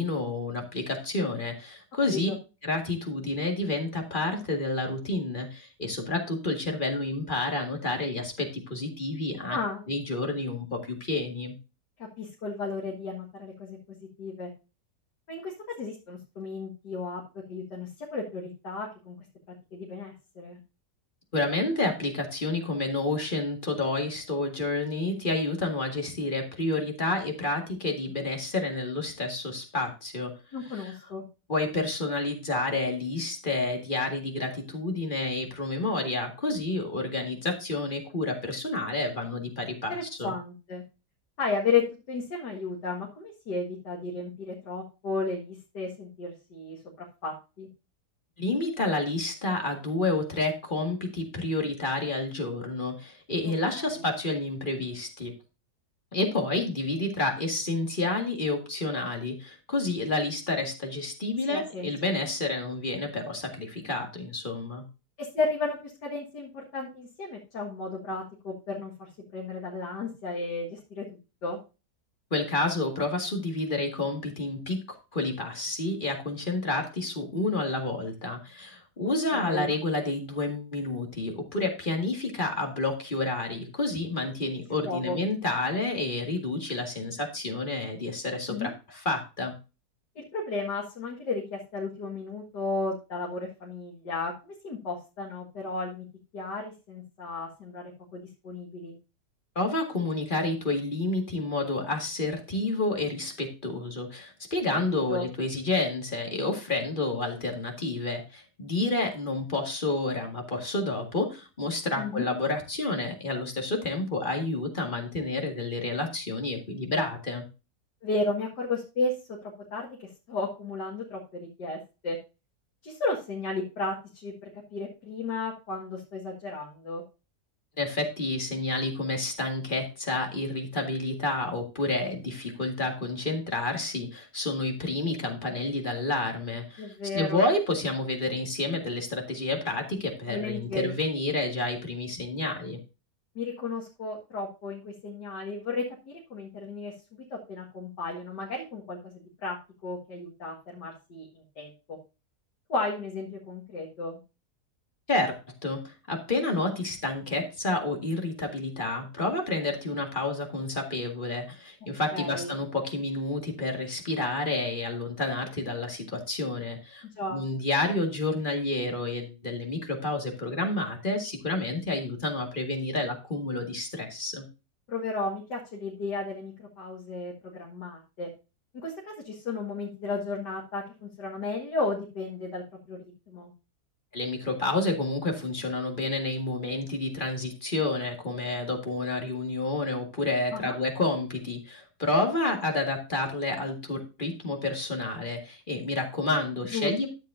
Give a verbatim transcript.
o un'applicazione. Così capito? gratitudine diventa parte della routine e soprattutto il cervello impara a notare gli aspetti positivi anche Ah, nei giorni un po' più pieni. capisco il valore di annotare le cose positive. Ma in questo caso esistono strumenti o app che aiutano sia con le priorità che con queste pratiche di benessere? Sicuramente applicazioni come Notion, Todoist o Journey ti aiutano a gestire priorità e pratiche di benessere nello stesso spazio. Non conosco. Puoi personalizzare liste, diari di gratitudine e promemoria, così organizzazione e cura personale vanno di pari passo. Interessante. Sai, avere tutto insieme aiuta, ma come si evita di riempire troppo le liste e sentirsi sopraffatti? Limita la lista a due o tre compiti prioritari al giorno e e Ok, lascia spazio agli imprevisti. E poi dividi tra essenziali e opzionali, così la lista resta sì, ha gestibile e il senso. benessere non viene però sacrificato, insomma. E se arrivano più scadenze importanti insieme, c'è un modo pratico per non farsi prendere dall'ansia e gestire tutto? In quel caso prova a suddividere i compiti in piccoli passi e a concentrarti su uno alla volta. Va Usa la bene. regola dei due minuti oppure pianifica a blocchi orari, così mantieni Ci ordine provo. mentale e riduci la sensazione di essere Mhm. sopraffatta. Il problema sono anche le richieste all'ultimo minuto da lavoro e famiglia. Come si impostano però limiti chiari senza sembrare poco disponibili? Prova a comunicare i tuoi limiti in modo assertivo e rispettoso, spiegando le Capito? tue esigenze e offrendo alternative. Dire non posso ora, ma posso dopo mostra Mhm. collaborazione e allo stesso tempo aiuta a mantenere delle relazioni equilibrate. Vero, mi accorgo spesso troppo tardi che sto accumulando troppe richieste. Ci sono segnali pratici per capire prima quando sto esagerando? In effetti segnali come stanchezza, irritabilità oppure difficoltà a concentrarsi sono i primi campanelli d'allarme. È Se vero, vuoi possiamo vedere insieme delle strategie pratiche per volentieri. intervenire già ai primi segnali. Mi riconosco troppo in quei segnali. Vorrei capire come intervenire subito appena compaiono, magari con qualcosa di pratico che aiuta a fermarsi in tempo. Tu hai un esempio concreto? Certo, appena noti stanchezza o irritabilità, prova a prenderti una pausa consapevole. Infatti Ok, bastano pochi minuti per respirare e allontanarti dalla situazione. già. Un diario giornaliero e delle micropause programmate sicuramente aiutano a prevenire l'accumulo di stress. Proverò, mi piace l'idea delle micropause programmate. In questo caso ci sono momenti della giornata che funzionano meglio o dipende dal proprio ritmo? Le micropause comunque funzionano bene nei momenti di transizione, come dopo una riunione oppure tra Ah, due compiti. Prova ad adattarle al tuo ritmo personale e mi raccomando, scegli giusto.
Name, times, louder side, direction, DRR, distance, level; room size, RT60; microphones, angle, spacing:
voice 1, 0.0-2.3 2.6-9.6 9.9-11.5 21.3-30.3 30.7-31.0 31.5-40.3 48.4-55.4 56.1-64.8 72.3-74.8 75.1-89.5 99.6-117.4 127.8-142.8 155.1-155.3 155.6-167.0 167.3-174.4 184.1-197.1, left 2 dB, 30° left, 2 dB, 2.0 m, -29 dB
voice 2, 9.5-9.8 12.0-14.5 15.3-19.2 19.7-20.6 30.5-31.3 39.9-40.8 41.4-47.7 53.8-54.0 61.5-61.9 65.2-71.1 71.4-71.6 79.3-79.7 84.8-85.2 88.5-88.7 90.2-96.1 96.3-99.0 104.9-105.3 112.0-112.3 118.0-122.2 122.8-127.0 136.8-137.4 140.3-141.0 143.4-149.6 149.8-152.0 152.7-154.2 162.1-162.5 167.2-167.4 174.9-178.3 178.7-183.5 190.5-190.8 196.7-197.1, left 3 dB, 85° left, -2 dB, 2.4 m, -34 dB
12.5 x 7.3 x 2.6 m, 0.30 s
omnidirectional pair, 1.8 m